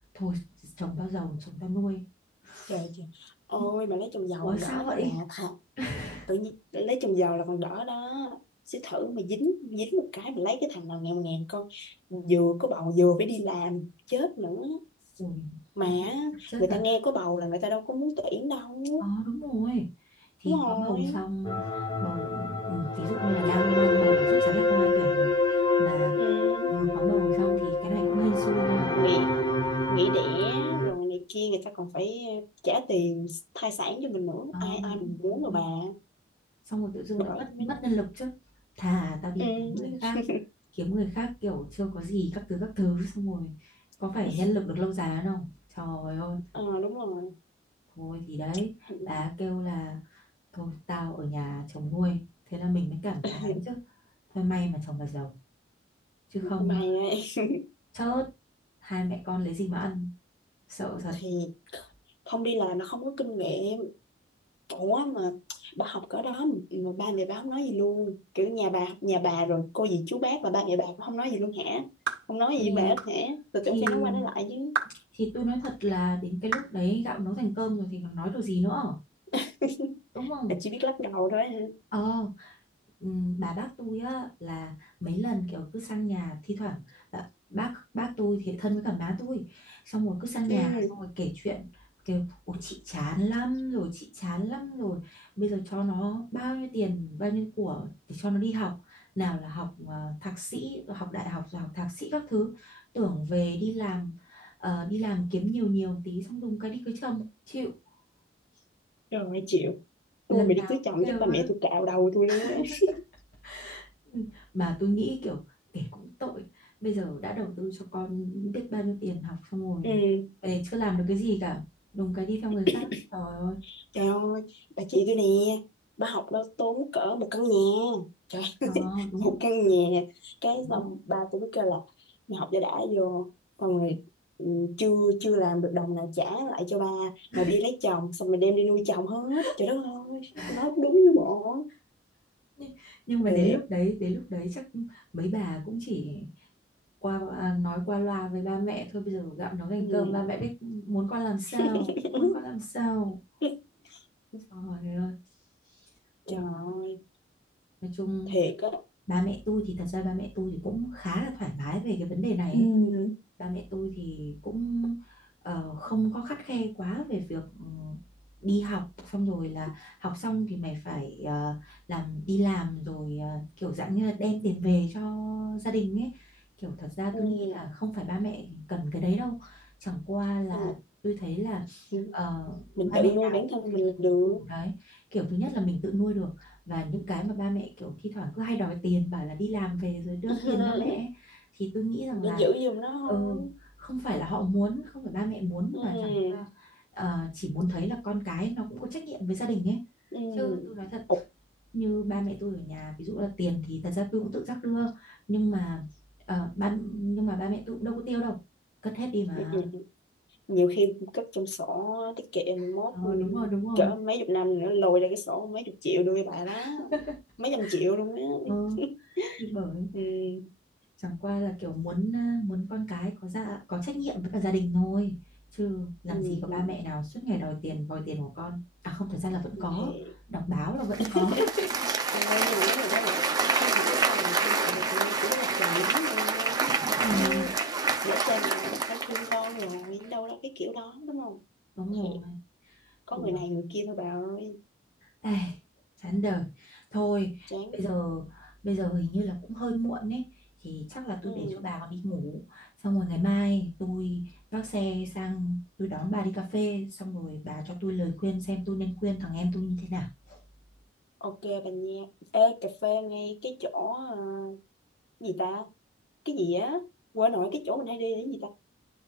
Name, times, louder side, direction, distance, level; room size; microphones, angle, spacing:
voice 1, 0.8-2.0 2.4-2.8 4.4-5.2 5.8-6.3 15.2-15.6 16.5-16.6 19.0-26.3 26.7-28.9 34.5-35.7 36.7-38.3 38.8-40.2 40.8-45.5 45.7-46.4 48.0-50.2 50.5-52.2 52.5-53.7 54.3-55.3 56.3-56.8 57.9-58.3 58.8-60.1 60.7-61.2 72.6-73.0 73.7-74.3 75.1-79.0 80.2-80.5 81.9-82.6 83.0-87.2 87.5-91.6 92.1-107.7 110.3-110.8 111.0-111.5 112.3-112.6 113.4-115.4 115.7-120.0 120.4-121.6 121.9-122.7 123.1-123.6 128.7-129.3 130.5-130.8 137.3-137.5 139.3-139.5 140.4-140.7 142.6-146.3 147.0-153.2 154.5-155.1 156.3-156.5 157.8-158.3 159.1-162.7 163.4-168.0 168.4-180.8 181.0-181.9 182.1-183.4 184.5-191.1 191.5-192.4 193.1-193.4 193.8-196.5 197.0-199.8 200.4-201.0 201.7-205.8 206.3-208.4 208.8-209.7 212.9-213.9 216.5-217.2 217.6-217.8 218.5-218.8 219.4-219.9 221.0-225.1 225.5-228.6 228.8-231.7 237.0-237.5 241.8-242.4 242.7-242.8 243.1-243.4 245.2-245.6 246.0-250.2 250.6-260.4, equal, 45° left, 1.8 m, -31 dB
voice 2, 2.7-5.5 6.3-8.4 8.7-14.8 15.8-19.1 20.4-21.2 26.2-26.7 28.9-29.3 29.9-36.0 37.2-37.8 39.4-40.4 44.3-44.4 46.5-47.4 48.9-49.1 53.2-53.6 56.6-57.7 61.2-61.9 62.3-63.9 64.7-71.9 72.3-74.7 79.3-80.0 80.5-81.7 90.5-90.9 109.1-109.8 110.3-112.9 119.8-120.3 122.7-123.0 123.7-124.5 124.8-125.7 126.0-128.9 129.2-131.8 132.3-133.3 133.6-134.0 134.4-141.7 143.3-143.6 149.8-150.2 151.6-152.4 153.4-153.6 154.3-154.4 156.3-157.0 158.3-158.8 162.5-163.2 177.1-177.6 180.5-180.7 181.9-182.1 182.8-184.4 190.3-191.0 192.1-193.5 195.7-196.5 200.1-200.7 201.1-201.2 209.3-209.8 210.5-213.5 213.8-217.0 217.4-219.4 219.9-220.4 226.1-226.8 229.8-230.0 231.0-231.5 232.1-233.2 233.5-236.7 237.2-237.5 238.0-241.4 242.0-242.2 243.1-244.6 247.5-247.8 251.2-251.7 261.2-262.1 262.3-264.6 265.2-265.7 266.2-266.9 267.1-268.5, left 1 dB, 70° left, 1.4 m, -29 dB
sound 1, 21.4-30.9, left 3 dB, 25° left, 1.0 m, -26 dB
sound 2, 72.1-72.3 73.0-73.2 73.9-74.0 74.7-75.0 75.6-75.7 76.5-76.7, right 5 dB, 85° right, 1.4 m, -31 dB
Applause, 230.9-239.9, right 4 dB, 20° right, 0.6 m, -27 dB
12.0 x 4.2 x 2.4 m
head